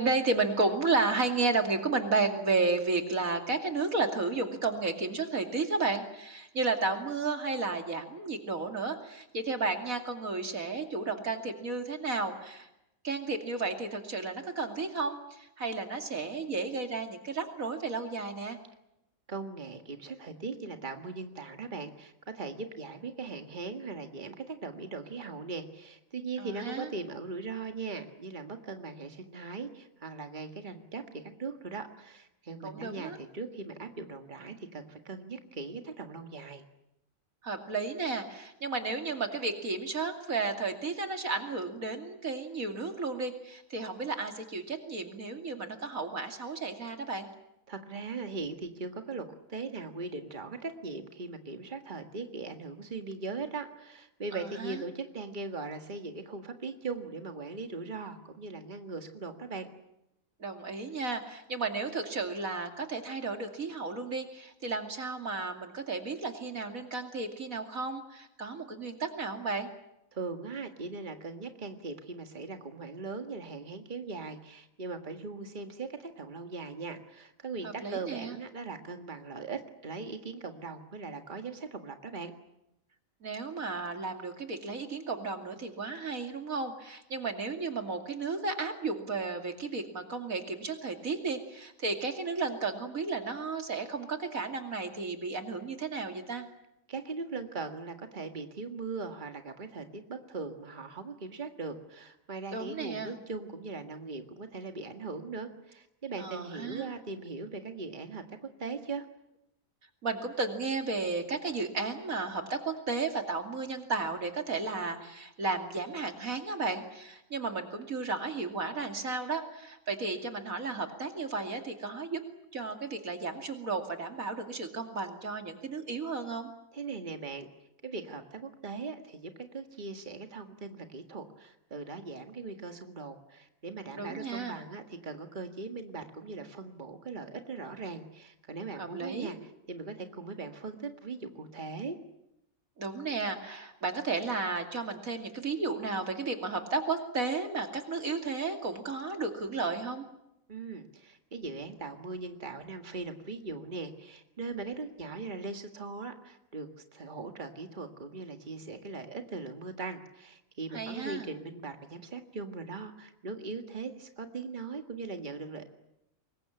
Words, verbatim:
Đây thì mình cũng là hay nghe đồng nghiệp của mình bàn về việc là các cái nước là thử dụng cái công nghệ kiểm soát thời tiết các bạn, như là tạo mưa hay là giảm nhiệt độ nữa. Vậy theo bạn nha, con người sẽ chủ động can thiệp như thế nào? Can thiệp như vậy thì thực sự là nó có cần thiết không? Hay là nó sẽ dễ gây ra những cái rắc rối về lâu dài nè? Công nghệ kiểm soát thời tiết như là tạo mưa nhân tạo đó bạn, có thể giúp giải quyết cái hạn hán hoặc là giảm cái tác động biến đổi khí hậu nè. Tuy nhiên thì Ờ nó cũng có ha. tiềm ẩn rủi ro nha, như là mất cân bằng hệ sinh thái hoặc là gây cái tranh chấp giữa các nước rồi đó. Theo mình Cũng đó đúng nha, á. thì trước khi mà áp dụng rộng rãi thì cần phải cân nhắc kỹ cái tác động lâu dài. Hợp lý nè, nhưng mà nếu như mà cái việc kiểm soát về thời tiết á, nó sẽ ảnh hưởng đến cái nhiều nước luôn đi, thì không biết là ai sẽ chịu trách nhiệm nếu như mà nó có hậu quả xấu xảy ra đó bạn? Thật ra là hiện thì chưa có cái luật quốc tế nào quy định rõ cái trách nhiệm khi mà kiểm soát thời tiết gây ảnh hưởng xuyên biên giới hết đó. Vì vậy Ờ thì nhiều ha. tổ chức đang kêu gọi là xây dựng cái khung pháp lý chung để mà quản lý rủi ro cũng như là ngăn ngừa xung đột đó bạn. Đồng ý nha. Nhưng mà nếu thực sự là có thể thay đổi được khí hậu luôn đi, thì làm sao mà mình có thể biết là khi nào nên can thiệp, khi nào không? Có một cái nguyên tắc nào không bạn? Thường á, chỉ nên là cân nhắc can thiệp khi mà xảy ra khủng hoảng lớn như là hạn hán kéo dài, nhưng mà phải luôn xem xét cái tác động lâu dài nha. Cái nguyên Hợp tắc lý cơ nè. bản á, đó là cân bằng lợi ích, lấy ý kiến cộng đồng với lại là có giám sát độc lập đó bạn. Nếu mà làm được cái việc lấy ý kiến cộng đồng nữa thì quá hay, đúng không? Nhưng mà nếu như mà một cái nước á, áp dụng về về cái việc mà công nghệ kiểm soát thời tiết đi, thì các cái nước lân cận không biết là nó sẽ không có cái khả năng này thì bị ảnh hưởng như thế nào vậy ta? Các cái nước lân cận là có thể bị thiếu mưa hoặc là gặp cái thời tiết bất thường mà họ không có kiểm soát được. Ngoài ra thì cái Đúng nguồn nè. nước chung cũng như là nông nghiệp cũng có thể là bị ảnh hưởng nữa. Thế bạn từng Ờ hiểu ha. à, tìm hiểu về các dự án hợp tác quốc tế chưa? Mình cũng từng nghe về các cái dự án mà hợp tác quốc tế và tạo mưa nhân tạo để có thể là làm giảm hạn hán á bạn. Nhưng mà mình cũng chưa rõ hiệu quả ra làm sao đó. Vậy thì cho mình hỏi là hợp tác như vậy á, thì có giúp cho cái việc là giảm xung đột và đảm bảo được cái sự công bằng cho những cái nước yếu hơn không? Thế này nè bạn, cái việc hợp tác quốc tế á, thì giúp các nước chia sẻ cái thông tin và kỹ thuật, từ đó giảm cái nguy cơ xung đột. Để mà đảm bảo Đúng được công nha, bằng á, thì cần có cơ chế minh bạch cũng như là phân bổ cái lợi ích nó rõ ràng. Còn nếu bạn hợp muốn đó lý. nha, thì mình có thể cùng với bạn phân tích ví dụ cụ thể. Đúng nè. Bạn có thể là cho mình thêm những cái ví dụ nào về cái việc mà hợp tác quốc tế mà các nước yếu thế cũng có được hưởng lợi không? Ừm, cái dự án tạo mưa nhân tạo ở Nam Phi là một ví dụ nè, nơi mà các nước nhỏ như là Lesotho á, được th- hỗ trợ kỹ thuật cũng như là chia sẻ cái lợi ích từ lượng mưa tăng. Khi mà có Hay cái quy ha. trình minh bạch và giám sát chung rồi đó, nước yếu thế thì sẽ có tiếng nói cũng như là nhận được lợi.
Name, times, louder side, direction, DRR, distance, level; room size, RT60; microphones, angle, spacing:
voice 1, 0.0-12.7 13.0-18.6 26.4-26.9 32.6-33.2 37.4-47.3 54.3-54.8 60.4-69.7 77.6-78.4 83.2-96.4 102.5-103.1 106.2-106.9 110.0-122.2 122.5-126.5 134.0-134.6 138.8-139.3 142.8-150.1 160.7-161.3, right 3 dB, 85° right, 5 dB, 3.0 m, -33 dB
voice 2, 19.3-36.6 47.7-59.7 70.1-82.3 96.9-109.1 126.7-127.5 127.8-142.0 150.5-165.6, right 4 dB, 35° right, 6 dB, 1.9 m, -40 dB
25.0 x 22.0 x 8.9 m, 0.83 s
omnidirectional pair, 1.4 m